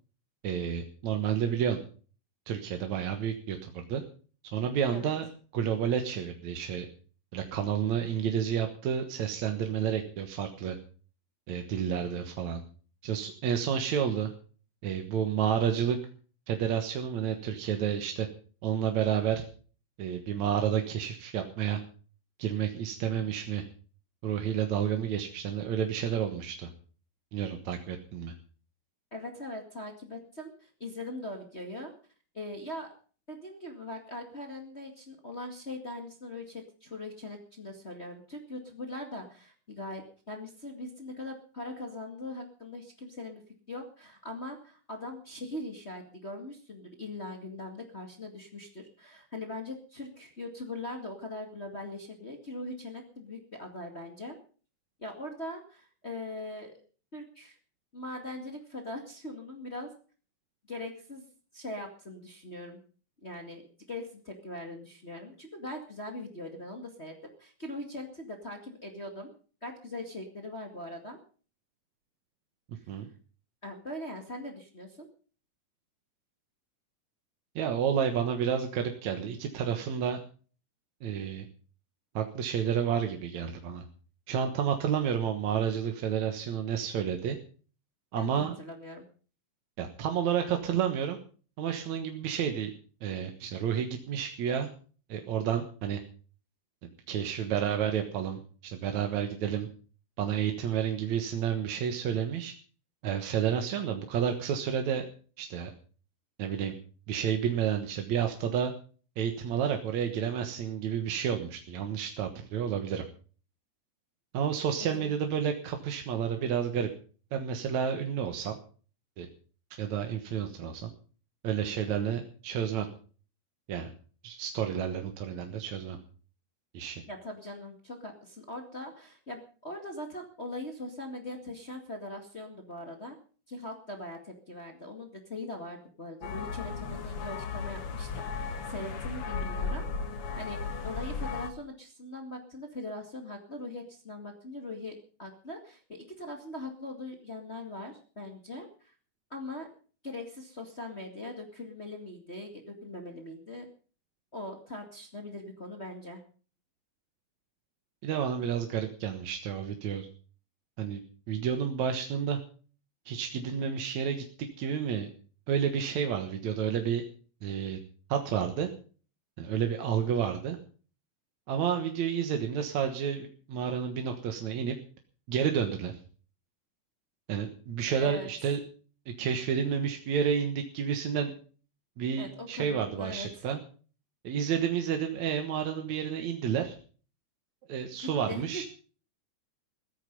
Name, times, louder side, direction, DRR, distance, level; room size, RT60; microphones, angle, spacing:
voice 1, 0.4-1.8 2.5-4.0 4.4-5.3 5.5-6.9 7.3-10.8 11.5-12.6 13.0-14.3 14.8-16.0 16.5-18.3 18.6-19.4 20.0-21.8 22.4-23.6 24.2-26.7 27.3-28.3 72.9-73.1 77.6-80.2 81.0-81.5 82.1-83.8 84.3-87.4 88.1-88.6 89.8-91.2 91.6-92.7 93.0-94.7 95.1-96.0 97.1-99.7 100.2-102.5 103.0-105.0 105.4-105.7 106.4-106.7 107.1-108.7 109.2-113.0 114.3-116.9 117.3-118.5 119.2-119.3 119.8-120.9 121.4-122.9 123.7-123.9 124.2-126.0 126.7-127.0 158.0-160.1 160.8-161.0 161.3-162.4 163.1-164.2 164.6-165.1 165.5-167.0 167.4-167.8 168.1-168.7 169.4-170.6 171.5-174.8 175.3-176.0 177.3-178.6 179.2-181.3 182.0-183.6 184.2-186.8 187.7-188.6, right 8 dB, 65° right, 5 dB, 2.6 m, -30 dB
voice 2, 29.1-31.9 32.3-32.9 33.3-43.4 43.7-54.4 55.0-56.7 57.1-57.6 57.9-59.9 60.7-61.3 61.5-62.8 63.2-63.6 63.9-67.1 67.4-69.3 69.6-71.2 73.6-75.1 88.2-89.0 114.9-115.1 127.1-133.2 133.5-139.9 140.4-148.9 149.3-149.7 150.0-153.7 154.3-156.2 178.0-178.3 182.2-183.5 188.3-188.6, left 1 dB, 25° left, 3 dB, 2.0 m, -41 dB
sound 1, 136.2-141.5, left 4 dB, 50° left, 2.2 m, -35 dB
16.5 x 13.0 x 5.4 m, 0.40 s
omnidirectional pair, 3.6 m